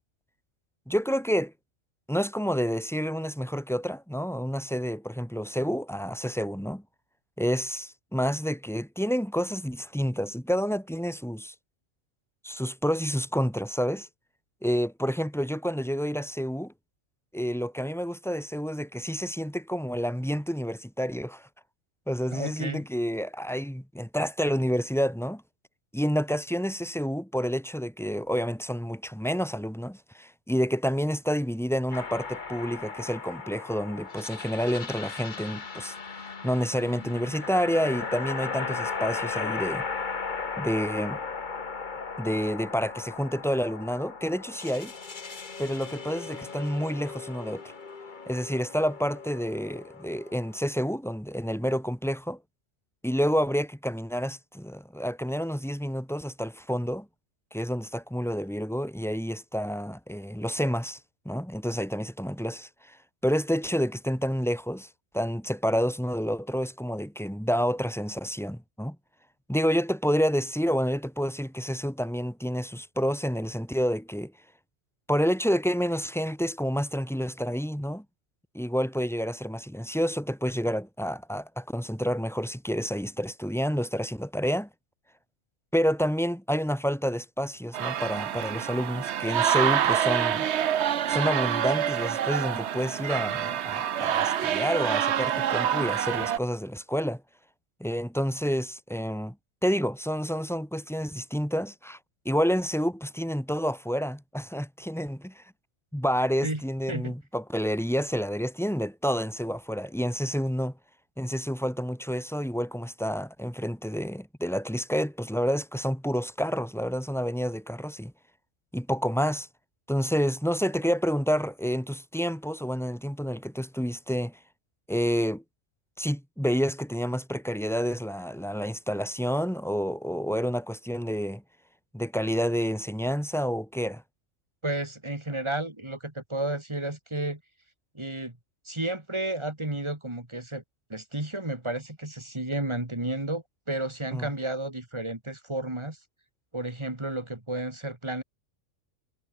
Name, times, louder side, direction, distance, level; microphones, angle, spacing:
voice 1, 0.9-1.5 2.1-6.8 7.4-11.5 12.4-14.1 14.6-16.7 17.3-21.5 22.1-25.4 25.9-39.9 40.6-41.2 42.2-44.9 45.6-47.7 48.3-52.4 53.0-57.1 57.5-61.0 61.3-63.0 63.2-64.9 65.1-69.0 69.5-74.3 75.1-78.0 78.5-84.7 85.7-90.5 91.1-97.2 97.8-99.4 99.6-102.0 102.3-105.4 105.9-110.8 111.2-118.1 118.7-119.5 119.9-124.4 124.9-125.4 126.0-131.4 131.9-134.0 144.1-144.3, equal, ahead, 2.1 m, -29 dB
voice 2, 22.3-22.8 106.4-106.6 106.9-107.1 134.6-137.4 137.9-138.4 138.6-140.6 140.9-146.0 146.5-148.2, right 1 dB, 20° right, 3.3 m, -32 dB
sound 1, 31.9-50.6, left 4 dB, 40° left, 1.5 m, -37 dB
sound 2, 87.7-96.4, right 10 dB, 65° right, 1.0 m, -27 dB
omnidirectional pair, 1.3 m